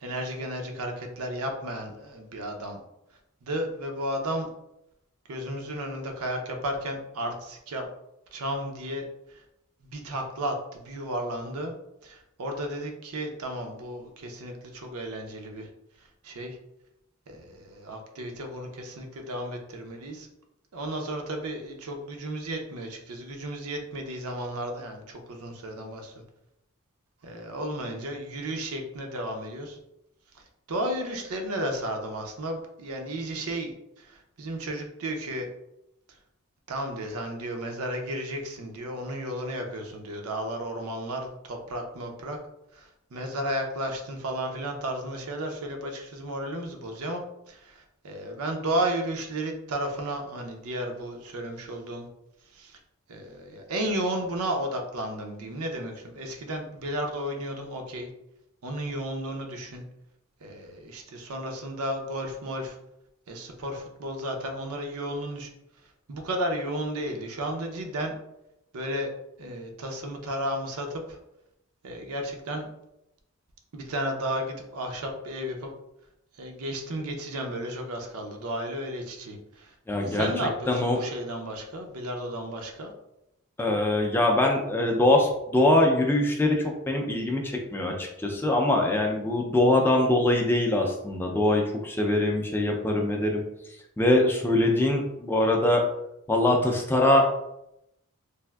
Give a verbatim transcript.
enerjik enerjik hareketler yapmayan e, bir adamdı ve bu adam gözümüzün önünde kayak yaparken artistik yapacağım diye bir takla attı, bir yuvarlandı. Orada dedik ki tamam, bu kesinlikle çok eğlenceli bir şey. Ee, aktivite, bunu kesinlikle devam ettirmeliyiz. Ondan sonra tabii çok gücümüz yetmiyor açıkçası. Gücümüz yetmediği zamanlarda, yani çok uzun süreden bahsediyorum. Ee, olmayınca yürüyüş şeklinde devam ediyoruz. Doğa yürüyüşlerine de sardım aslında. Yani iyice şey, bizim çocuk diyor ki tamam diyor, sen diyor mezara gireceksin diyor, onun yolunu yapıyorsun diyor. Dağlar, ormanlar, toprak, möprak. Mezara yaklaştın falan filan tarzında şeyler söyleyip açıkçası moralimizi bozuyor ama e, ben doğa yürüyüşleri tarafına, hani diğer bu söylemiş olduğum e, en yoğun buna odaklandım diyeyim. Ne demek istiyorum? Eskiden bilardo oynuyordum, okey. Onun yoğunluğunu düşün. E, işte sonrasında golf, molf, e, spor, futbol, zaten onların yoğunluğunu düşün. Bu kadar yoğun değildi. Şu anda cidden böyle e, tasımı tarağımı satıp e, gerçekten bir tane dağa gidip ahşap bir ev yapıp e, geçtim geçeceğim, böyle çok az kaldı. Doğayla öyle iç içeyim. Ya Sen ne gerçekten yapıyorsun bu o şeyden başka, bilardodan başka? Ee, ya ben e, doğa doğa yürüyüşleri çok benim ilgimi çekmiyor açıkçası, ama yani bu doğadan dolayı değil aslında. Doğayı çok severim, şey yaparım ederim. Ve söylediğin bu arada vallahi tası tarağı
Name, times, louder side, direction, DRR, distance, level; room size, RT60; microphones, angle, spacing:
voice 1, 0.0-2.8 3.4-4.5 5.3-7.9 8.3-9.4 9.8-11.7 12.0-15.7 16.0-16.6 17.3-20.3 20.7-26.1 27.2-29.8 30.3-35.5 36.7-42.4 42.7-52.1 52.5-52.8 53.1-58.1 58.6-59.8 60.4-62.8 63.3-65.5 66.1-68.1 68.7-69.1 69.4-71.2 71.8-72.7 73.7-75.7 76.3-79.7 80.0-82.9, right 1 dB, 85° right, 3 dB, 0.6 m, -33 dB
voice 2, 79.9-80.3 80.7-81.0 83.6-93.4 94.0-95.8 96.3-97.2, left 1 dB, 10° left, 1 dB, 0.3 m, -23 dB
3.3 x 2.5 x 2.2 m, 0.84 s
head